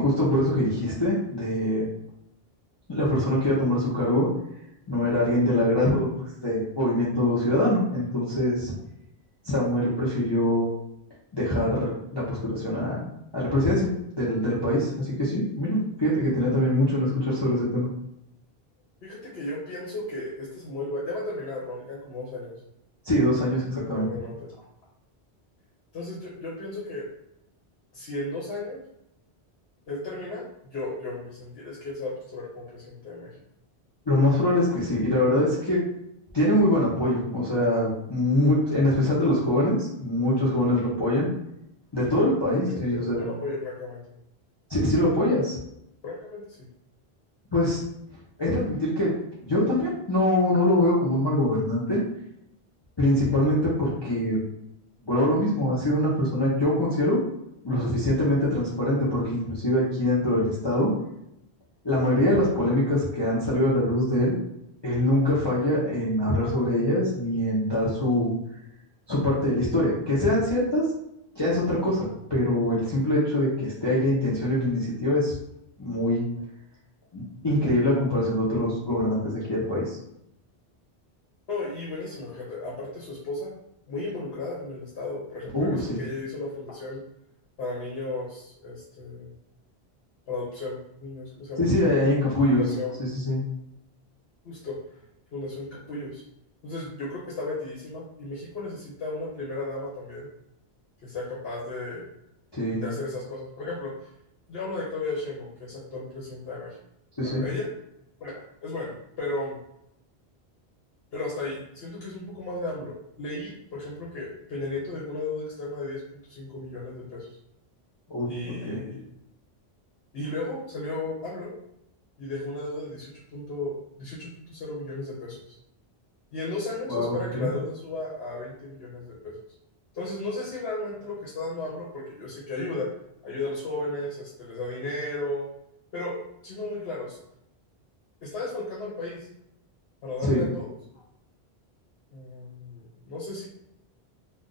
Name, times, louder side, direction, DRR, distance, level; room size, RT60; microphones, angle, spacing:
voice 1, 0.0-1.8 2.9-4.3 4.9-8.7 9.4-10.7 11.3-13.9 14.2-17.9 23.0-24.1 34.1-35.8 36.3-41.3 41.9-43.3 44.7-45.6 47.5-47.8 48.4-49.1 49.5-52.0 53.0-54.4 55.1-57.2 57.6-60.9 61.8-64.4 64.8-68.3 69.1-70.8 71.4-75.3 75.8-76.2 77.1-80.0 85.5-86.0 91.6-92.6 93.2-93.4 102.5-102.8 107.2-107.4 118.1-118.8 126.9-127.5 140.2-140.4, left 1 dB, 30° left, -9 dB, 0.6 m, -24 dB
voice 2, 19.0-22.5 23.9-24.6 25.9-27.1 27.9-28.8 29.9-33.4 42.6-44.0 46.0-46.7 81.5-83.5 83.9-87.0 87.6-89.3 90.3-91.7 92.5-93.0 94.4-94.8 95.3-96.2 96.6-100.3 101.0-102.1 102.8-104.1 104.5-106.8 107.2-107.7 108.2-109.6 111.1-117.3 118.2-119.1 120.1-121.5 122.2-125.6 126.3-129.4 129.9-132.9 133.2-135.5 135.9-137.2 138.2-139.3 140.0-140.7 142.1-143.4, left 2 dB, 75° left, -4 dB, 1.0 m, -34 dB
2.4 x 2.2 x 3.8 m, 0.80 s
omnidirectional pair, 1.1 m